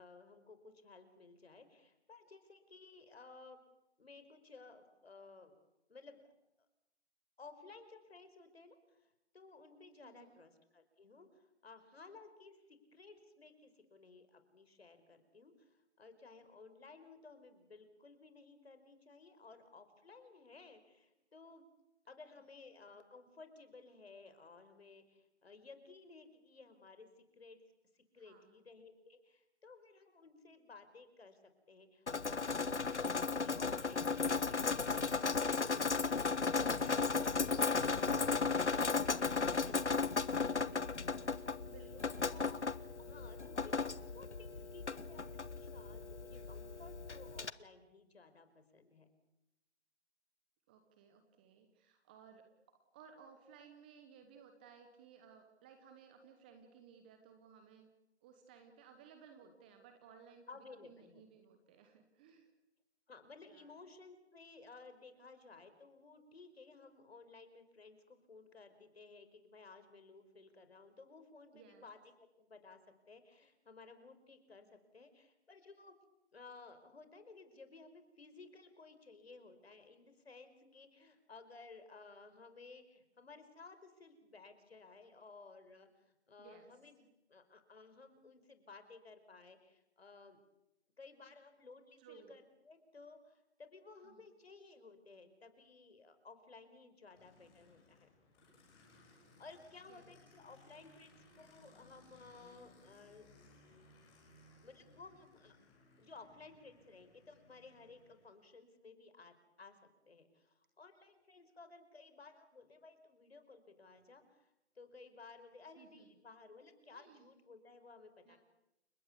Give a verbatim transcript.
अ, हमको कुछ हेल्प मिल जाए। पर जैसे कि अ, मैं कुछ अ, अ, मतलब ऑफलाइन जो फ्रेंड्स होते हैं ना, तो उन पे ज़्यादा हुँ, ट्रस्ट करती हूँ। अ, हालाँकि सीक्रेट्स मैं किसी को नहीं अपनी शेयर करती हूँ। अ, चाहे ऑनलाइन हो तो हमें बिल्कुल भी नहीं करनी चाहिए, और ऑफलाइन है तो अगर हुँ, हमें अ, कंफर्टेबल है और हमें अ, यकीन है कि ये हमारे सीक्रेट्स सीक्रेट ही हाँ। रहेंगे, तो फिर हम उनसे बातें कर सकते हैं। और अ, जैसे कि ऑनलाइन में ये होता है कि अ, हम ऑनलाइन बिल्कुल। तो हाँ, तो मुझे कंफर्टिंग की जैसे आपने पूछा, तो मुझे कंफर्ट तो ऑफलाइन ही ज़्यादा पसंद है। Okay, okay. और और ऑफ़लाइन में ये भी होता है कि अ, लाइक हमें अपने फ्रेंड की नीड है तो वो हमें उस टाइम पे अवेलेबल होते हैं, बट ऑनलाइन कभी-कभी अवेलेबल नहीं भी होते हैं। होते हैं। हाँ, मतलब या इमोशंस से अ, देखा जाए तो वो ठीक है कि हम ऑनलाइन में फ्रेंड्स को फ़ोन कर देते हैं कि कि भाई आज मैं लो फ़ील कर रहा हूँ, तो वो फ़ोन पे भी बातें यस। करके बता सकते हैं, हमारा मूड ठीक कर सकते हैं। पर जो अ, होता है ना कि जब भी हमें फ़िज़िकल कोई चाहिए होता है, इन द सेंस कि अगर अ, हमें हमारे साथ सिर्फ बैठ जाए और अ, यस। हमें अ अ अ, हम उनसे बातें कर पाएँ। अ कई बार हम लोनली ट्रू। फील करते हैं, तो तभी वो हुँ। हमें चाहिए होते हैं, तभी अ, ऑफलाइन ही ज़्यादा बेटर होता है। और क्या होता है कि यस। ऑफलाइन फ्रेंड्स को हम अ, अ, मतलब वो हम अ, जो ऑफलाइन फ्रेंड्स रहेंगे तो हमारे हर एक फंक्शंस में भी आ आ सकते हैं। ऑनलाइन फ्रेंड्स को अगर कई बार हम बोलते हैं भाई तू वीडियो कॉल पे तो आ जा, तो कई बार बोलते हैं अरे नहीं बाहर हूँ, मतलब क्या झूठ बोलता है वो हमें पता या नहीं।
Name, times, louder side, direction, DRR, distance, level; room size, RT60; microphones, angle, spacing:
voice 1, 0.0-3.6 4.0-5.6 5.9-6.2 7.4-21.6 22.1-27.1 27.3-27.6 27.9-38.8 42.3-42.7 43.0-49.1 59.4-59.5 60.5-61.2 63.1-72.0 72.4-72.8 73.1-75.9 76.3-90.4 91.0-98.1 99.0-103.3 104.6-105.6 106.0-109.8 110.1-118.4, left 4 dB, 65° left, 10 dB, 5.2 m, -57 dB
voice 2, 10.0-10.4 28.2-28.6 41.6-42.4 50.7-57.9 58.2-62.5 63.5-63.7 71.5-71.8 86.4-86.7 92.0-92.4 94.0-94.2 99.9-100.0 115.8-116.1 116.9-117.2 118.3-118.4, right 6 dB, 10° right, 7 dB, 0.8 m, -60 dB
Drip, 32.1-47.5, left 4 dB, 85° left, 1.4 m, -35 dB
Aircraft, 97.1-108.3, left 2 dB, 15° left, 6.7 m, -64 dB
30.0 x 17.0 x 8.4 m, 0.89 s
figure-of-eight pair, 155°, 34 cm